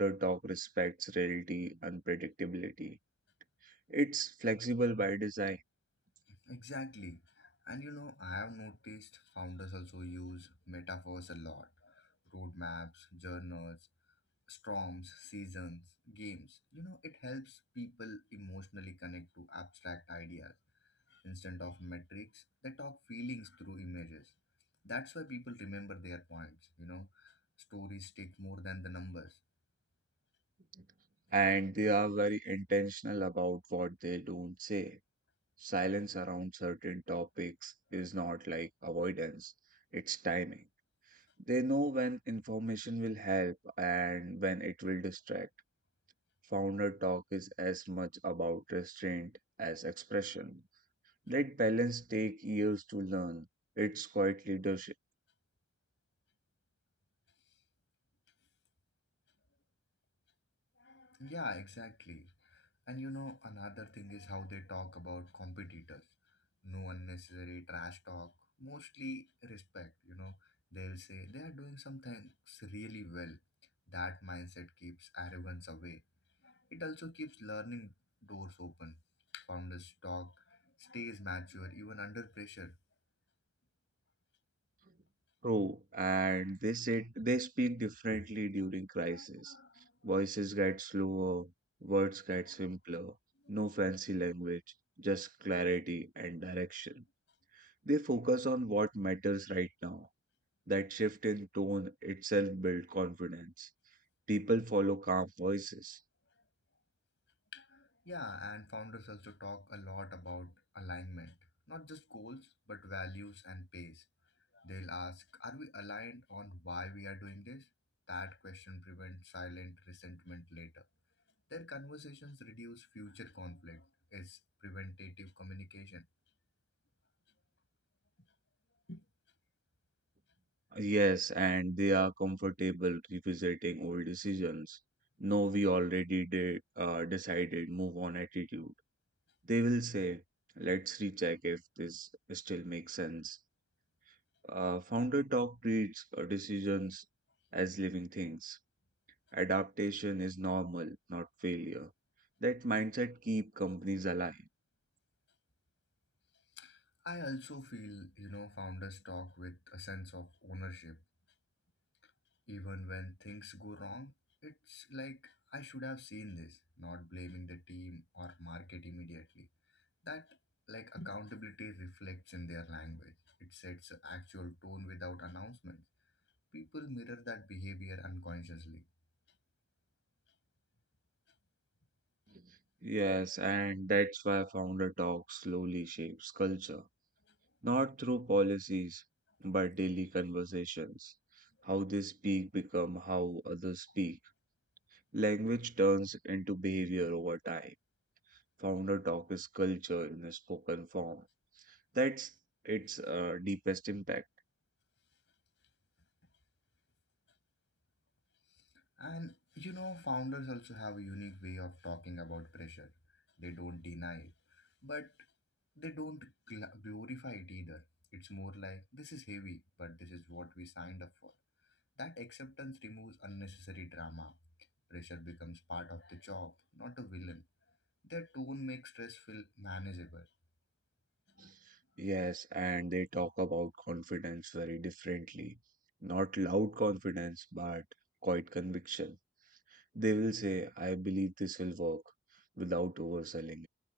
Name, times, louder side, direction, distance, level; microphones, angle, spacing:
voice 1, 0.0-3.0 3.9-5.6 31.3-35.0 35.6-39.5 39.9-40.6 41.5-45.5 46.5-49.3 49.6-50.6 51.3-53.5 53.8-54.9 85.4-89.5 90.0-91.5 91.8-93.2 93.5-94.6 95.0-97.0 97.6-100.1 100.7-103.7 104.3-106.0 130.7-134.8 135.2-138.7 139.5-140.2 140.6-143.4 144.4-147.0 147.5-148.6 149.3-151.9 152.4-154.4 182.8-186.8 187.6-189.0 189.4-191.1 191.6-194.2 195.1-197.7 198.6-201.2 201.9-202.3 202.6-204.2 231.4-231.5 232.0-235.6 236.0-237.8 238.2-239.2 240.0-242.0 242.6-243.7, right 2 dB, 45° right, 1.7 m, -34 dB
voice 2, 6.5-13.8 14.5-20.6 21.1-24.3 24.8-27.3 27.7-29.4 60.8-66.1 66.6-68.3 68.6-70.4 70.7-73.4 73.9-76.0 76.4-77.9 78.2-79.0 79.3-82.8 89.0-90.1 92.5-92.6 93.4-93.5 107.5-111.4 111.7-114.0 114.5-117.7 118.1-120.9 121.5-126.1 128.9-129.1 151.8-151.9 156.6-156.8 157.0-161.0 162.5-164.1 164.4-169.5 170.0-170.4 170.7-173.2 173.4-175.8 176.5-178.9 187.2-187.4 209.0-212.9 213.4-214.3 214.8-215.1 215.8-217.9 218.1-221.3 222.0-224.4 224.9-227.5 228.0-230.3 231.4-231.5, left 2 dB, 70° left, 7.2 m, -45 dB
head